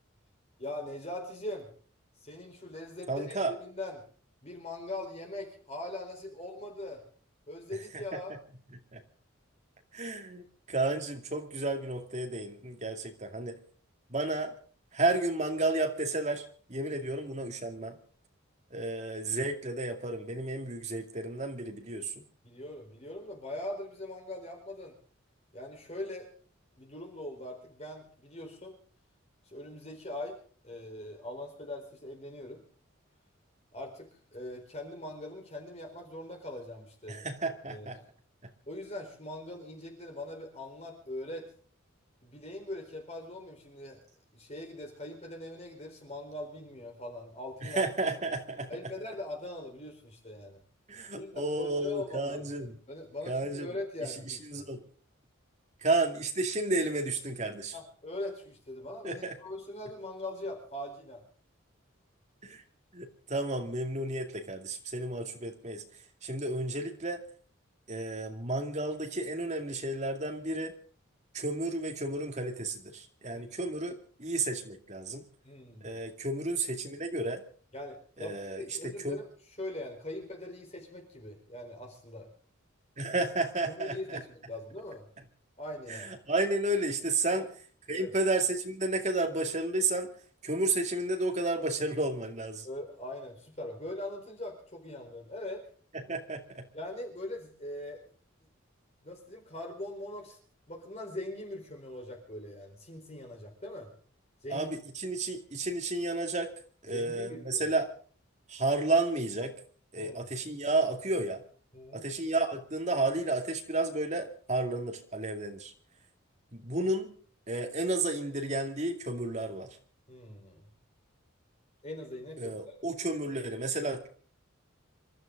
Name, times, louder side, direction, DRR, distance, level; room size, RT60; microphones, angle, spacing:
voice 1, 0.6-1.7 2.2-4.0 4.4-7.0 7.5-8.4 22.4-25.0 25.5-26.3 26.8-28.7 29.5-30.4 30.6-32.6 33.7-37.2 37.7-38.0 38.7-41.5 42.2-44.0 44.3-48.1 48.7-50.6 51.1-54.7 57.7-61.2 73.3-73.5 75.4-76.0 77.7-79.3 79.6-82.3 83.7-85.1 85.6-86.1 87.3-87.4 87.9-88.1 92.6-95.6 96.7-98.0 99.0-100.4 100.7-103.9 104.4-104.7 106.9-107.7 110.0-110.2 111.7-112.1 120.1-120.6 121.8-122.7, left 1 dB, 30° left, 2 dB, 4.3 m, -41 dB
voice 2, 3.1-3.5 7.9-8.0 8.9-9.0 9.9-13.6 14.1-14.5 14.9-18.0 18.7-22.1 37.1-38.0 47.6-48.7 50.9-52.7 53.3-53.7 54.0-54.8 55.8-57.7 59.0-59.4 62.4-62.6 62.9-65.8 66.2-67.2 67.9-70.7 71.3-75.2 75.8-77.4 78.2-79.2 83.0-84.2 85.9-87.5 87.9-90.1 90.4-92.7 96.1-96.7 104.5-106.5 106.8-107.9 108.5-109.5 109.9-111.4 111.9-115.7 116.5-117.1 117.5-119.7 122.4-124.1, right 2 dB, 35° right, 3 dB, 2.3 m, -32 dB
27.5 x 12.5 x 3.9 m, 0.43 s
head